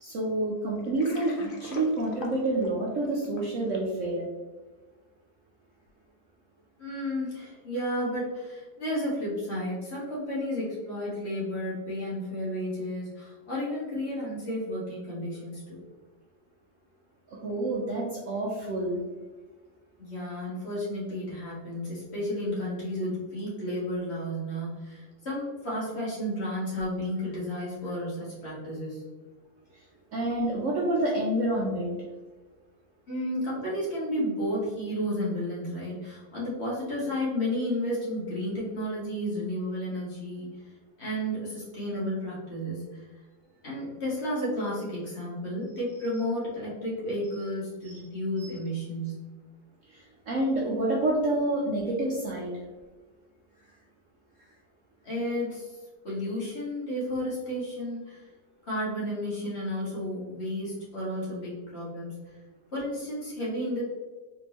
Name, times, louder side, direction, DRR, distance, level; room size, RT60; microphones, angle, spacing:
voice 1, 0.0-4.3 17.3-19.0 30.1-31.9 47.8-48.0 48.4-48.6 49.9-52.5, right 1 dB, 60° right, -3 dB, 0.9 m, -28 dB
Water, 0.8-4.0, left 1 dB, 90° left, 0.4 m, -43 dB
voice 2, 6.8-15.8 20.0-29.0 33.1-40.5 41.0-43.1 43.6-49.3 55.0-55.8 56.0-58.3 58.7-62.2 62.7-63.8, equal, 40° left, -7 dB, 1.7 m, -32 dB
3.7 x 3.5 x 3.0 m, 1.3 s
omnidirectional pair, 1.8 m